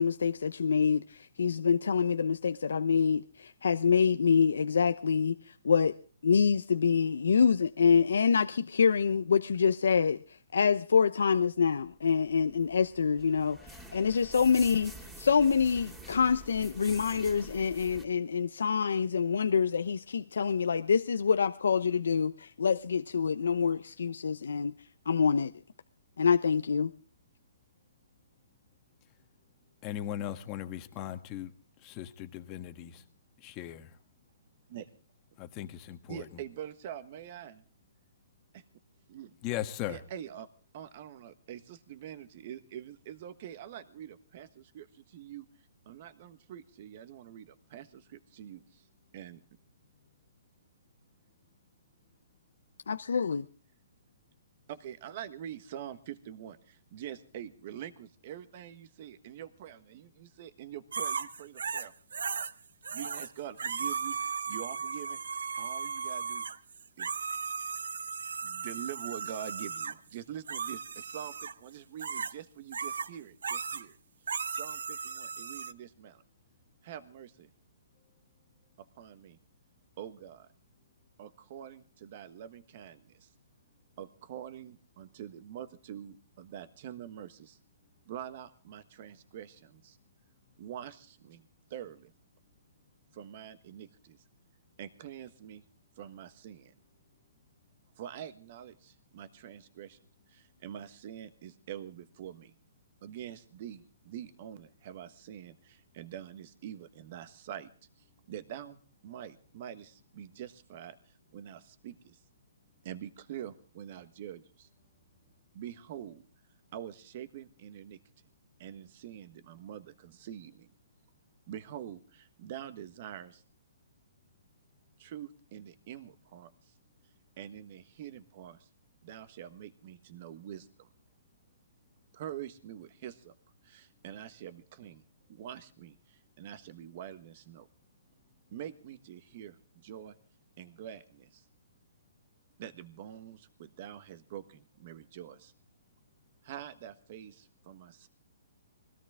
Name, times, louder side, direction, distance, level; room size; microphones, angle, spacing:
voice 1, 0.0-5.9 6.2-24.7 25.1-25.5 26.2-26.9 52.9-53.5, left 6 dB, 85° left, 0.8 m, -26 dB
sound 1, 12.3-18.1, right 1 dB, 10° right, 3.1 m, -47 dB
voice 2, 29.8-31.5 31.8-33.0 33.4-34.0 35.4-36.4 39.4-40.0, left 12 dB, 25° left, 1.5 m, -38 dB
voice 3, 36.1-37.6 38.5-38.6 39.1-39.3 39.9-40.5 40.7-45.5 45.8-48.9 49.1-49.4 54.7-61.9 62.9-65.2 65.6-66.4 67.0-67.1 68.4-74.0 74.5-76.2 76.8-77.5 78.8-79.4 80.0-80.5 81.2-83.3 84.0-87.6 88.0-90.0 90.6-92.1 93.1-94.2 94.8-95.6 96.0-96.7 98.0-100.0 100.3-102.5 103.0-107.7 108.0-111.0 111.3-112.2 112.8-114.7 115.5-116.2 116.7-118.0 118.6-120.7 121.5-123.4 125.0-126.7 127.4-128.7 129.0-130.9 132.1-133.4 133.6-135.0 135.3-137.7 138.5-140.2 140.6-141.4 142.6-145.5 146.4-148.1, right 10 dB, 40° right, 1.5 m, -45 dB
sound 2, 60.9-62.5 62.8-63.3 63.6-70.0 70.5-71.5 72.0-72.3 72.7-73.1 73.4-73.9 74.3-75.7, right 6 dB, 80° right, 0.8 m, -36 dB
21.5 x 16.5 x 3.7 m
hypercardioid pair, 160°, 0 cm